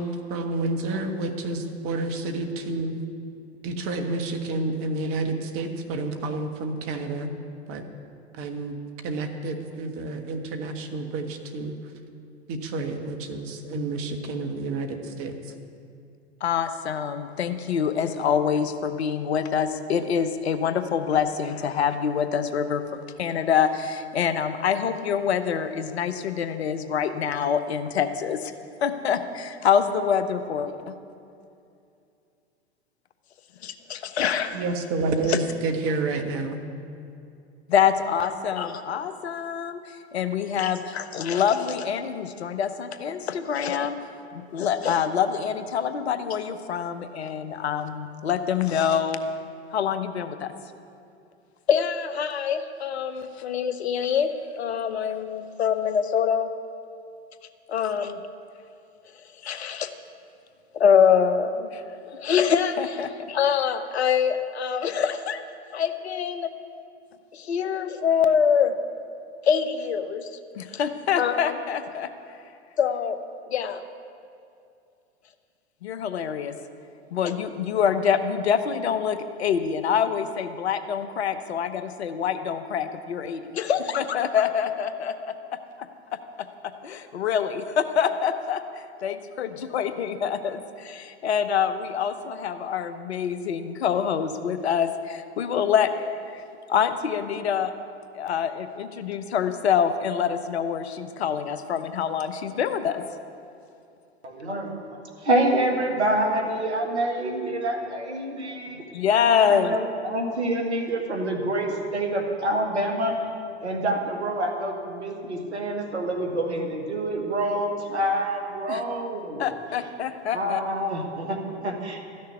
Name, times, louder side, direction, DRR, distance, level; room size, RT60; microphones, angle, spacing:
voice 1, 0.0-2.9 3.6-7.3 7.7-7.8 8.4-8.8 9.0-11.8 12.5-15.5 34.5-36.6, right 3 dB, 40° right, 6 dB, 1.5 m, -29 dB
voice 2, 16.4-28.5 28.8-30.9 33.6-34.6 35.3-35.4 37.7-39.8 40.1-44.0 44.3-49.2 49.7-50.5 51.7-54.3 54.6-56.5 57.7-58.2 59.4-59.9 60.7-65.4 65.7-66.5 67.3-68.7 69.4-72.1 72.8-73.2 73.5-73.8 75.8-76.5 77.1-85.3 86.8-96.4 96.7-97.7 98.1-103.0 108.9-109.8 118.7-118.8 119.4-120.6, left 7 dB, 70° left, 10 dB, 0.9 m, -25 dB
voice 3, 104.2-108.9 109.4-113.2 113.6-119.5 120.3-122.0, right 1 dB, 80° right, 3 dB, 1.9 m, -27 dB
13.5 x 6.6 x 9.5 m, 2.5 s
figure-of-eight pair, 90°, 33 cm